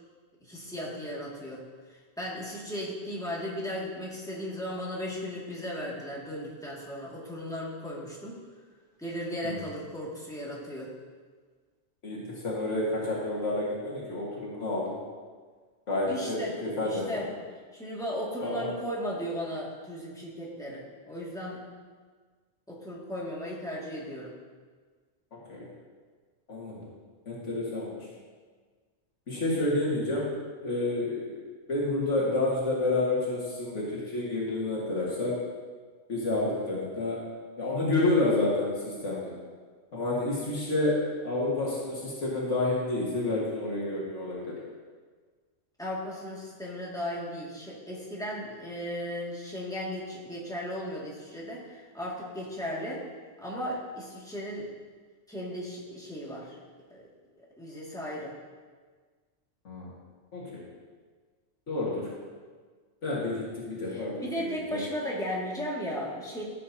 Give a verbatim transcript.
hissiyat yaratıyor. Ben İsviçre'ye gittiğim halde bir daha gitmek istediğim zaman bana beş günlük vize verdiler döndükten sonra. Oturumlarımı koymuştum. Gelir gene kalır korkusu yaratıyor. İyi de sen oraya kaçak yollarla gitmedin ki oturumunu aldın. Gayet İşte, de efendim. işte. Şimdi bana oturumlarını Tamam. koyma diyor bana turizm şirketleri. O yüzden oturum koymamayı tercih ediyorum. Okey. Anladım. Enteresanmış. Bir şey söyleyemeyeceğim. Ee, benim burada daha önce beraber çalıştığım da Türkiye'ye geri dönen arkadaşlar vize aldıklarında ya onu görüyorlar zaten sistemde. Ama hani İsviçre Avrupa sınır sistemine dahil değilse belki de orayı görmüyor olabilir. Avrupa sınır sistemine dahil değil. Ş- Eskiden eee Schengen geç- geçerli olmuyordu İsviçre'de. Artık geçerli. Ama İsviçre'nin kendi ş- şeyi var. Eee, Vizesi ayrı. Ha, okey. Doğrudur. Ben de gittim bir defa Bir de tek başıma da gelmeyeceğim ya. Şey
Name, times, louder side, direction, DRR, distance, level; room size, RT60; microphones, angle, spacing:
voice 1, 0.4-1.6 2.2-8.4 9.0-10.9 16.1-16.6 16.8-17.3 17.7-21.6 22.7-24.3 45.8-53.0 53.4-54.7 55.3-56.6 56.9-57.1 57.4-58.3 63.9-66.4, equal, 5° left, -6 dB, 2.0 m, -36 dB
voice 2, 12.0-15.0 15.9-17.3 18.4-18.7 25.3-25.7 26.5-26.8 27.3-28.1 29.3-30.3 30.6-31.3 31.7-35.4 36.1-37.2 37.6-39.3 39.9-41.0 41.2-44.6 59.7-59.9 60.3-60.5 61.7-62.1 63.0-64.8, left 2 dB, 70° left, -5 dB, 2.1 m, -29 dB
14.5 x 7.5 x 2.8 m, 1.5 s
omnidirectional pair, 1.3 m